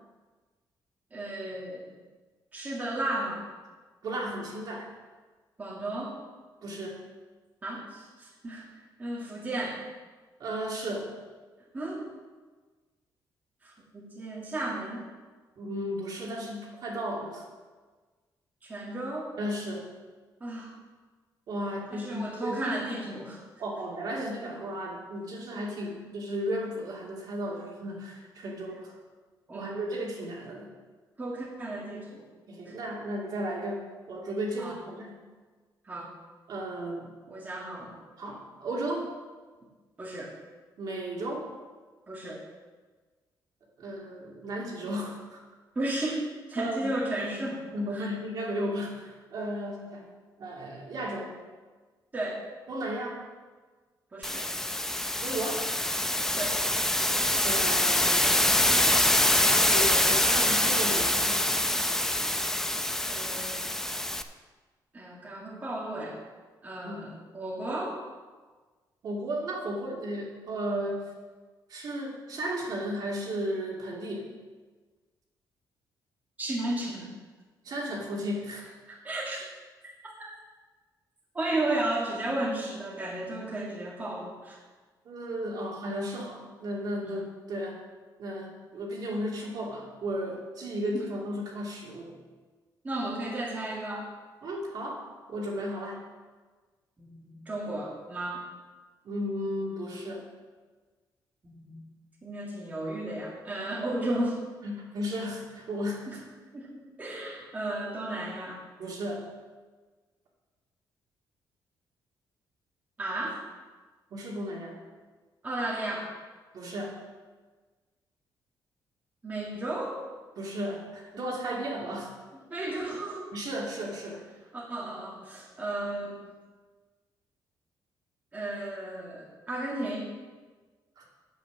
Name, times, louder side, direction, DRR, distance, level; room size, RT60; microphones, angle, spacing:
voice 1, 1.1-1.9 2.5-3.4 5.6-6.2 7.6-8.7 9.0-9.8 11.7-12.1 13.6-15.0 18.6-19.3 20.4-20.7 21.9-23.4 29.5-29.8 31.2-32.2 32.7-32.8 34.6-34.8 35.9-36.1 37.3-38.0 40.0-40.3 42.1-42.4 45.8-47.6 47.9-48.1 52.1-52.4 54.1-54.5 56.3-56.6 63.1-63.7 64.9-66.2 66.6-68.0 76.4-77.1 78.9-79.4 80.2-80.3 81.3-84.6 87.0-87.2 90.9-91.0 92.8-94.1 97.0-98.4 101.4-101.8 102.2-104.4 106.1-106.2 106.5-108.6 113.0-113.4 115.4-116.1 119.2-120.0 122.5-123.3 124.5-126.3 128.3-130.1, right 1 dB, 20° right, -4 dB, 2.0 m, -34 dB
voice 2, 4.0-4.9 6.6-7.0 10.4-11.1 15.6-17.4 19.4-19.9 21.5-23.3 23.6-28.9 29.5-30.7 32.5-35.2 36.5-37.1 38.2-39.1 40.8-41.5 43.8-45.4 46.6-46.9 47.7-50.0 50.4-51.3 52.7-53.2 55.2-55.6 57.4-58.4 59.5-61.6 66.8-67.0 69.0-71.0 71.7-74.3 77.6-78.7 85.0-87.8 88.2-92.2 94.4-95.0 95.3-96.0 99.0-100.2 104.6-106.2 108.8-109.3 114.1-114.8 116.5-117.0 120.4-122.1 123.3-124.2 131.0-131.1, equal, 60° right, -3 dB, 2.7 m, -34 dB
sound 1, 54.2-64.2, left 1 dB, 5° left, 0.5 m, -25 dB
8.6 x 8.3 x 6.5 m, 1.4 s
cardioid pair, 150°, 8 cm